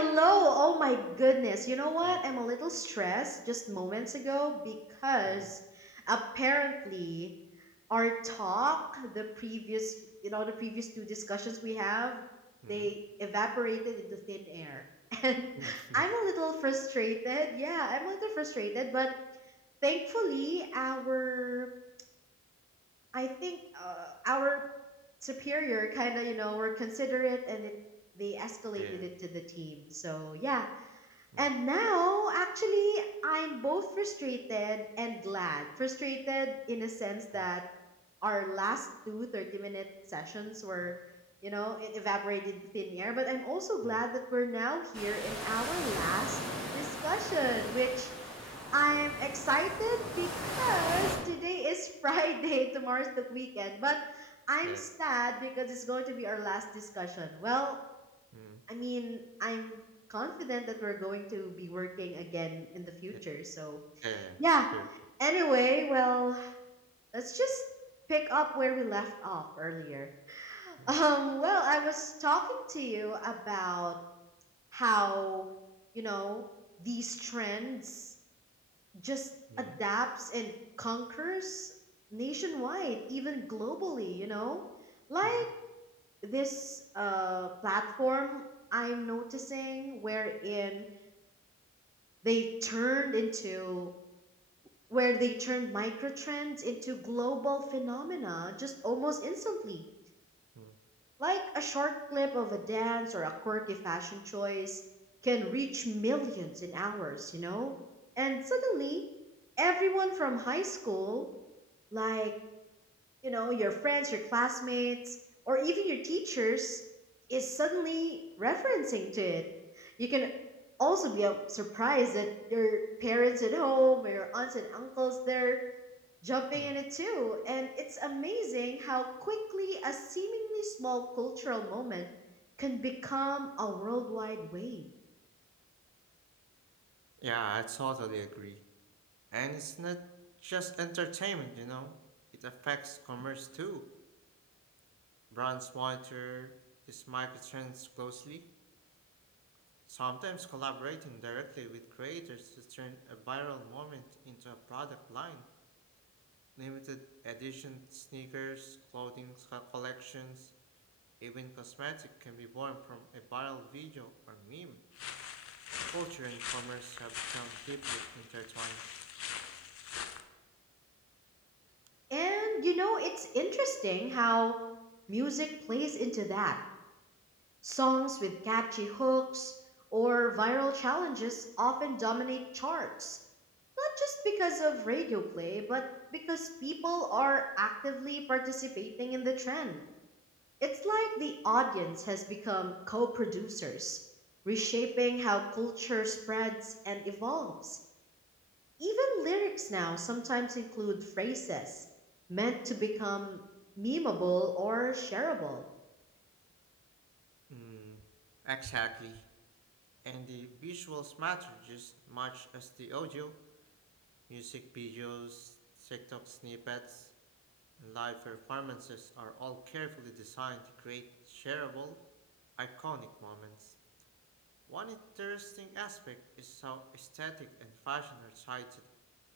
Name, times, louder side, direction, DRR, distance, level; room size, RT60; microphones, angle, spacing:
voice 1, 0.0-7.3 7.9-10.0 10.2-12.2 12.7-14.8 15.1-19.1 19.8-21.7 23.1-24.6 25.2-27.7 28.2-30.9 31.4-37.6 38.2-41.0 41.4-46.4 46.7-57.8 58.7-59.8 60.1-63.8 64.4-64.7 65.2-66.5 67.1-67.6 68.1-74.0 74.7-75.4 75.9-76.4 76.8-78.1 79.0-79.3 79.6-80.5 80.8-81.7 82.1-84.6 85.1-85.5 86.2-88.4 88.7-90.8 92.2-93.9 94.9-99.8 101.2-104.8 105.2-107.7 108.2-109.0 109.6-111.3 111.9-112.3 113.2-115.2 115.5-116.8 117.3-119.4 119.8-120.3 120.8-125.6 126.2-132.1 132.6-134.8 172.1-174.6 175.1-176.6 177.6-179.5 179.9-183.2 183.8-185.8 186.1-189.8 190.6-194.0 194.5-197.8 198.8-201.8 202.3-203.4 203.8-205.6, right 2 dB, 15° right, 6 dB, 0.5 m, -33 dB
voice 2, 15.6-16.1 28.8-29.1 31.3-31.5 37.3-37.5 43.8-44.0 48.9-49.2 54.6-54.8 58.3-58.6 63.1-63.2 64.0-64.4 64.7-64.9 70.8-70.9 79.5-79.8 85.2-85.5 100.6-100.8 126.5-126.7 137.2-138.6 139.3-140.0 140.4-142.0 142.4-143.9 145.3-146.5 146.9-148.5 149.9-155.4 156.6-160.5 161.2-164.8 165.9-169.0 207.5-208.0 208.4-209.2 210.0-213.4 214.3-215.5 215.8-217.1 217.8-222.0 222.6-223.7 224.7-228.9, right 6 dB, 85° right, 12 dB, 0.4 m, -42 dB
sound 1, 44.9-51.1, equal, 5° left, 1.1 m, -38 dB
sound 2, 165.0-170.2, left 9 dB, 80° left, 0.5 m, -43 dB
8.7 x 4.2 x 4.9 m, 1.0 s
head